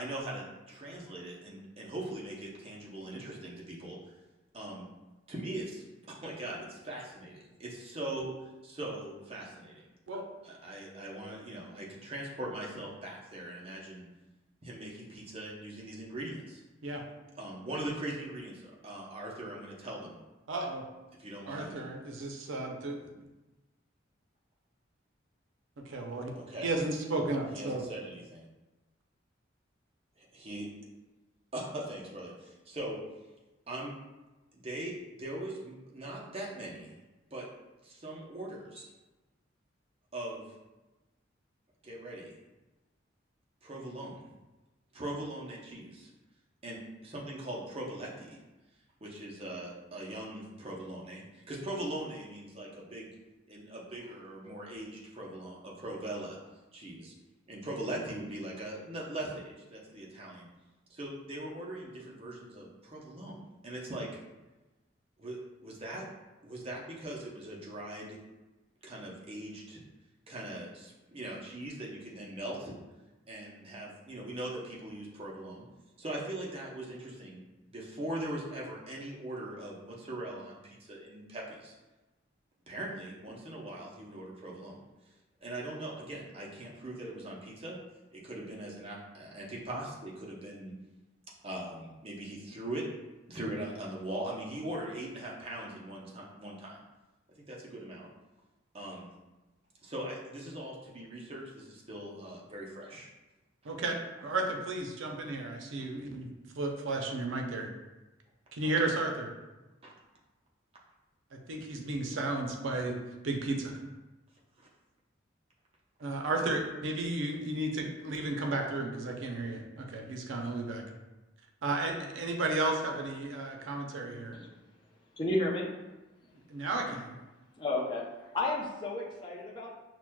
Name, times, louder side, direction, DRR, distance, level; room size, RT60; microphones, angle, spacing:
voice 1, 0.0-4.1 4.5-4.9 5.3-8.3 8.6-9.8 10.4-14.1 14.6-16.6 17.3-20.1 21.2-21.7 26.3-26.7 27.5-28.4 30.2-30.7 31.5-33.0 33.7-34.0 34.5-36.9 37.3-37.5 37.8-38.9 40.1-40.4 41.8-42.3 43.6-44.2 44.9-46.1 46.6-48.4 49.0-53.1 53.5-56.4 56.7-57.1 57.5-60.5 60.9-64.1 65.2-66.1 66.4-68.2 68.8-69.8 70.3-72.8 73.3-75.6 76.0-81.7 82.7-84.8 85.4-87.8 88.1-90.7 91.4-92.8 93.3-96.8 97.4-98.1 98.7-99.1 99.8-103.1 105.8-105.9 109.8-109.9 114.6-114.7, right 1 dB, 30° right, -3 dB, 0.6 m, -41 dB
voice 2, 20.5-20.8 21.5-23.1 25.8-26.3 26.6-27.8 103.6-106.3 106.6-107.7 108.5-109.3 111.5-113.0 113.2-113.7 116.0-120.8 121.6-124.3 126.5-127.1, right 2 dB, 80° right, 2 dB, 0.5 m, -33 dB
voice 3, 125.2-125.7 127.6-128.0 128.3-129.7, left 2 dB, 25° left, -2 dB, 0.5 m, -32 dB
5.9 x 2.1 x 2.2 m, 1.1 s
head